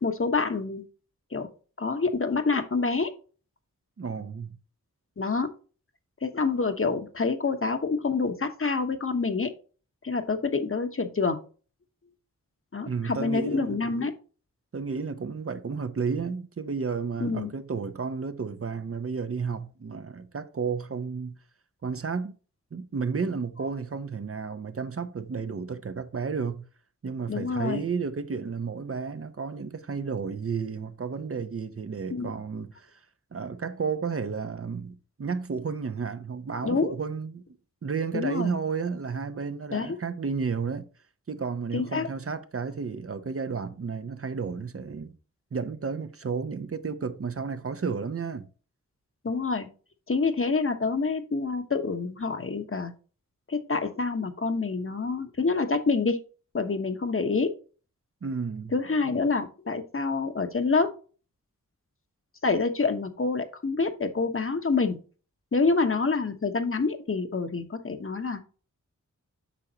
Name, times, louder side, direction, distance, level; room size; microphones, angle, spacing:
voice 1, 0.0-0.8 1.3-1.5 1.8-3.1 5.2-5.5 6.2-9.5 10.0-11.4 12.7-14.1 17.2-17.5 27.3-27.8 32.1-32.3 36.6-36.9 38.1-38.5 39.7-40.0 41.7-42.1 49.2-49.7 50.1-52.9 53.5-56.2 56.5-57.5 58.7-60.9 62.4-65.0 65.5-68.4, left 4 dB, 45° left, 1.1 m, -27 dB
voice 2, 4.0-4.6 12.9-13.8 14.7-21.4 21.8-22.3 22.7-26.6 27.0-33.0 33.3-37.4 37.8-40.8 41.3-45.2 45.5-48.4 58.2-58.7, right 5 dB, 45° right, 0.7 m, -32 dB
8.4 x 5.7 x 2.9 m
cardioid pair, 60°, 32 cm